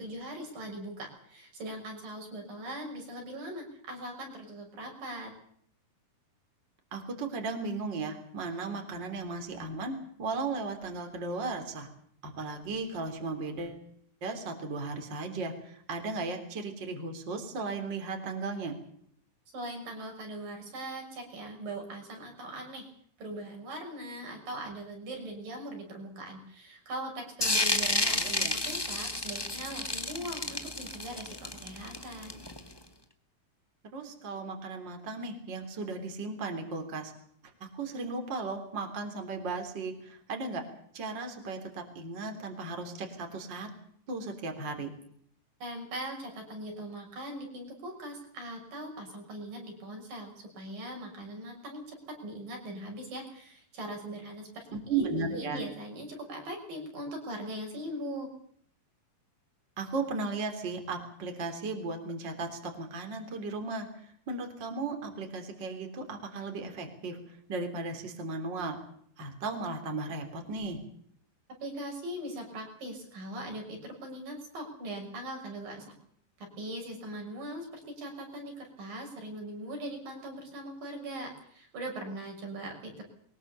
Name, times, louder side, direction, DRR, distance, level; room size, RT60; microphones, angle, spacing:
voice 1, 0.0-5.3 19.5-22.9 23.2-32.4 45.6-58.3 71.6-75.9 76.6-83.0, right 1 dB, 70° right, 2 dB, 7.8 m, -40 dB
voice 2, 6.9-11.9 12.2-13.8 14.2-18.8 28.0-28.6 33.9-37.1 37.6-40.6 40.9-43.7 44.1-44.9 54.9-55.6 59.8-63.9 64.3-67.2 67.5-68.8 69.2-70.8, right 3 dB, 30° right, 5 dB, 3.8 m, -36 dB
sound 1, 27.4-32.7, left 1 dB, 20° left, 0.7 m, -30 dB
23.0 x 21.0 x 6.9 m, 0.65 s
omnidirectional pair, 4.1 m